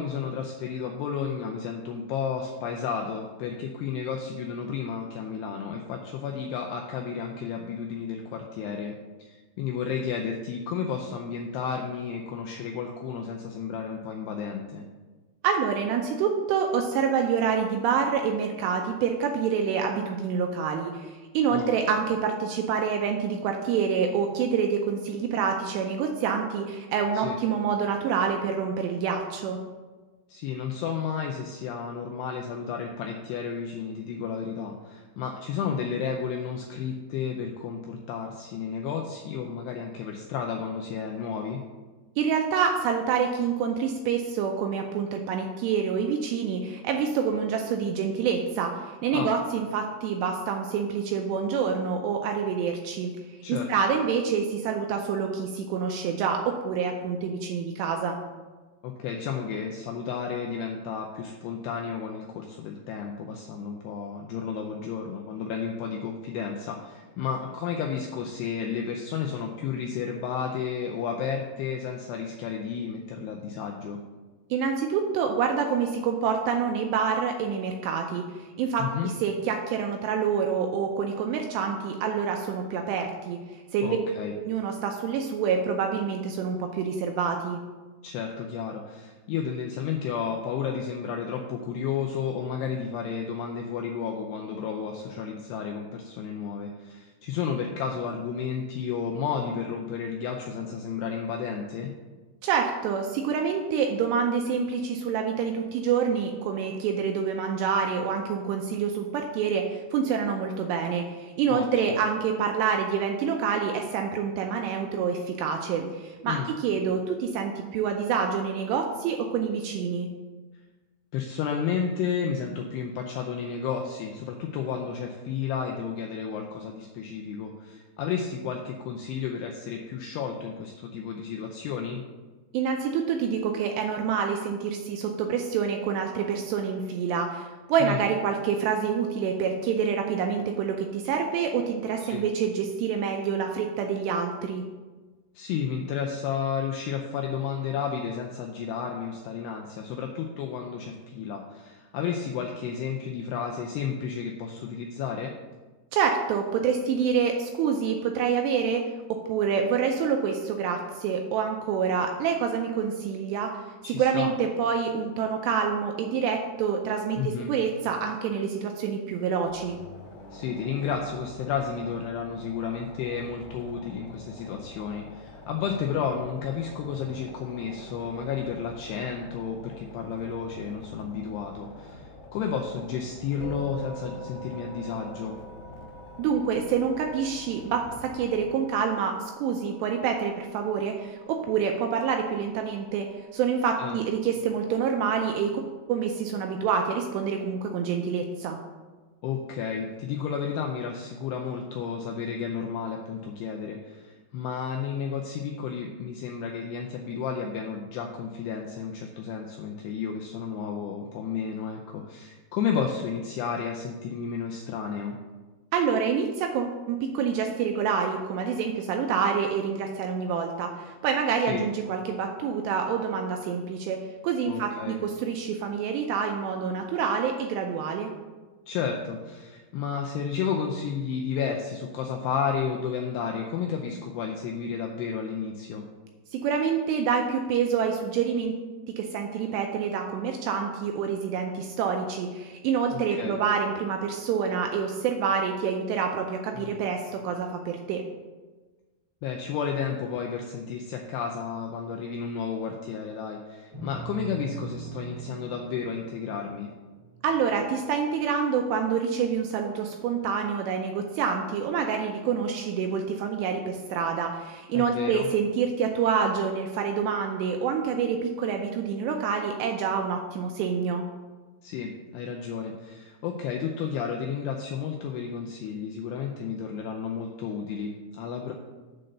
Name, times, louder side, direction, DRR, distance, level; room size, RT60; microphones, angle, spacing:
voice 1, 0.0-8.9 9.2-14.9 21.5-21.7 27.1-27.4 30.3-41.6 49.1-49.3 53.4-53.7 58.8-74.0 78.8-79.1 83.8-84.3 88.0-101.9 111.5-112.0 116.3-116.5 121.1-132.0 137.8-138.0 142.1-142.3 145.4-155.3 163.8-164.3 167.2-167.5 170.3-185.4 193.8-194.0 199.2-215.2 221.5-221.6 224.5-225.0 228.7-235.9 242.9-243.4 246.6-246.8 249.2-256.7 264.7-265.3 271.6-278.5, left 7 dB, 85° left, 2 dB, 2.3 m, -32 dB
voice 2, 15.4-29.6 42.2-53.1 53.5-58.2 74.5-84.0 84.3-87.6 102.4-120.1 132.5-144.6 155.9-163.6 163.9-169.8 186.2-195.6 195.9-198.6 215.7-228.1 236.3-238.5 238.9-248.0 257.2-271.0, right 6 dB, 85° right, 3 dB, 2.5 m, -27 dB
sound 1, 169.4-188.6, left 2 dB, 70° left, 3.0 m, -46 dB
Musical instrument, 183.4-192.9, right 1 dB, 55° left, 3.0 m, -45 dB
sound 2, 253.7-258.1, right 7 dB, 35° left, 2.4 m, -41 dB
7.8 x 3.9 x 6.5 m, 1.3 s
omnidirectional pair, 5.3 m